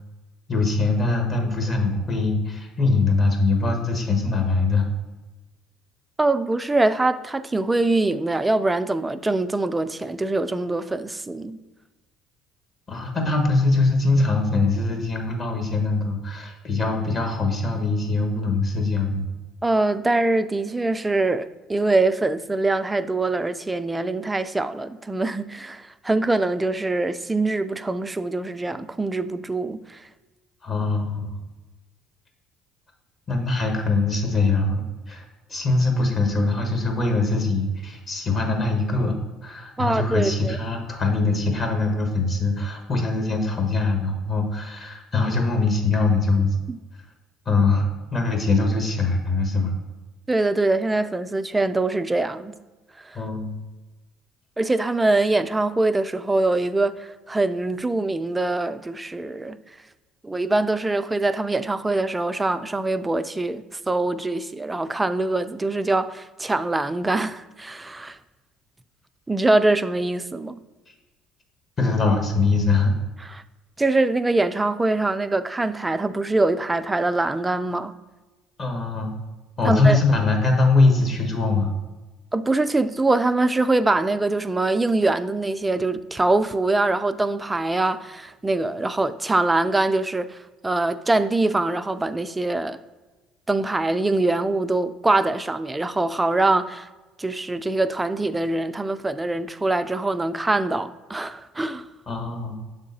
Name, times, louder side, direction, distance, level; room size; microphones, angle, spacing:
voice 1, 0.5-4.9 12.9-19.3 30.6-31.4 33.3-39.1 39.4-46.6 47.4-49.7 53.1-53.5 70.9-71.0 71.8-73.0 78.6-79.2 79.6-81.7 102.1-102.6, left 3 dB, 40° left, 1.3 m, -22 dB
voice 2, 6.2-11.6 19.6-30.1 39.8-40.6 46.7-46.8 50.3-52.5 53.0-53.2 54.6-59.6 60.2-68.2 69.3-70.6 73.2-73.4 73.8-77.9 79.6-80.0 82.3-90.4 90.6-92.8 93.5-96.9 97.2-101.9, right 2 dB, 15° right, 0.3 m, -23 dB
6.5 x 3.6 x 4.1 m
supercardioid pair, 75°, 0 cm